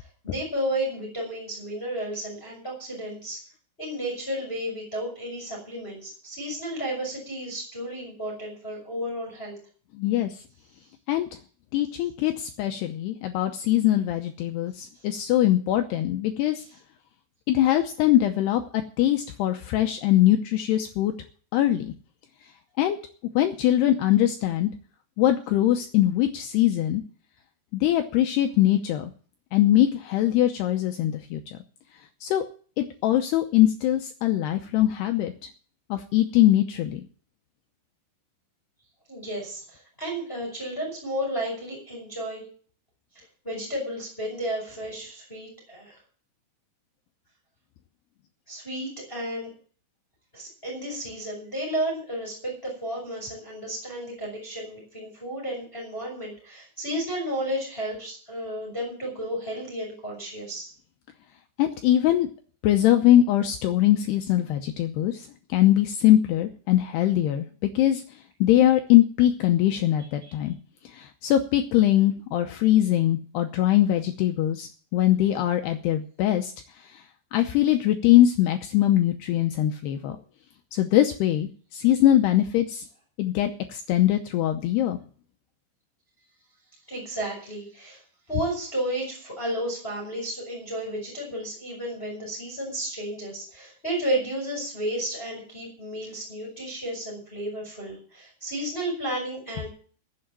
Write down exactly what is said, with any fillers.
They provide vitamins, minerals, and antioxidants in natural way without any supplements. Seasonal diversity is truly important for overall health. Yes, and teaching kids, especially about seasonal vegetables, is so important because it helps them develop a taste for fresh and nutritious food early. And when children understand what grows in which season, they appreciate nature and make healthier choices in the future. So it also instills a lifelong habit of eating naturally. Yes, and uh, children's more likely enjoy vegetables when they are fresh, sweet, uh, sweet, and s- in this season. They learn to respect the farmers and understand the connection between food and environment. Seasonal knowledge helps uh, them to grow healthy and conscious. And even preserving or storing seasonal vegetables can be simpler and healthier because they are in peak condition at that time. So, pickling or freezing or drying vegetables when they are at their best, I feel it retains maximum nutrients and flavor. So, this way, seasonal benefits it get extended throughout the year. Exactly. Poor storage f- allows families to enjoy vegetables even when the seasons changes. It reduces waste and keep meals nutritious and flavorful. Seasonal planning and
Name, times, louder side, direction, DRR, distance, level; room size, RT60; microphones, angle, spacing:
voice 1, 0.2-3.4 3.8-9.6 39.1-42.4 43.4-46.0 48.5-49.5 50.3-60.7 70.2-70.3 86.9-88.0 88.3-99.7, right 1 dB, 10° left, -1 dB, 5.1 m, -32 dB
voice 2, 9.9-10.4 11.1-11.3 11.7-16.6 17.5-21.1 21.5-21.9 22.8-23.0 23.4-24.7 25.2-27.0 27.7-29.1 29.5-31.6 32.2-32.5 32.8-35.3 35.9-37.0 61.6-62.3 62.6-68.0 68.4-70.6 70.8-77.0 77.3-80.2 80.7-82.9 83.2-85.0, left 13 dB, 90° left, 6 dB, 2.4 m, -22 dB
15.0 x 7.7 x 7.4 m, 0.43 s
omnidirectional pair, 5.7 m